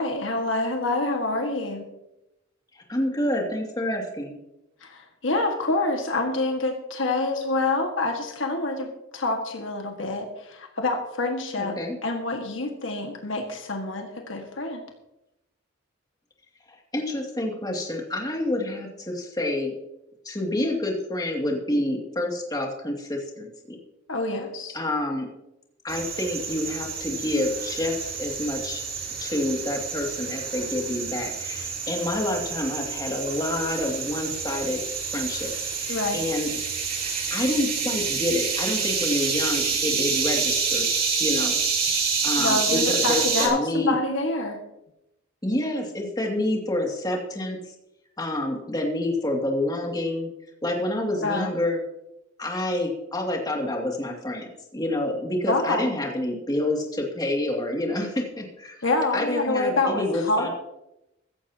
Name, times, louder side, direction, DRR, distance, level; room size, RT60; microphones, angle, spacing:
voice 1, 0.0-1.9 4.8-14.8 24.1-24.8 35.9-36.2 42.4-44.6 51.2-51.5 55.5-55.8 58.8-60.5, left 2 dB, 70° left, 3 dB, 1.8 m, -27 dB
voice 2, 2.7-4.4 11.6-12.0 16.7-19.7 20.2-23.8 24.7-25.3 25.8-28.8 29.2-34.8 35.1-35.5 35.8-36.5 37.3-41.6 42.2-42.8 43.1-44.0 45.4-47.6 48.2-50.3 50.6-51.8 52.4-58.7 59.1-60.5, left 1 dB, 20° left, 0 dB, 2.5 m, -28 dB
sound 1, 25.9-43.5, right 5 dB, 50° right, 3.5 m, -28 dB
15.5 x 14.5 x 2.9 m, 0.89 s
head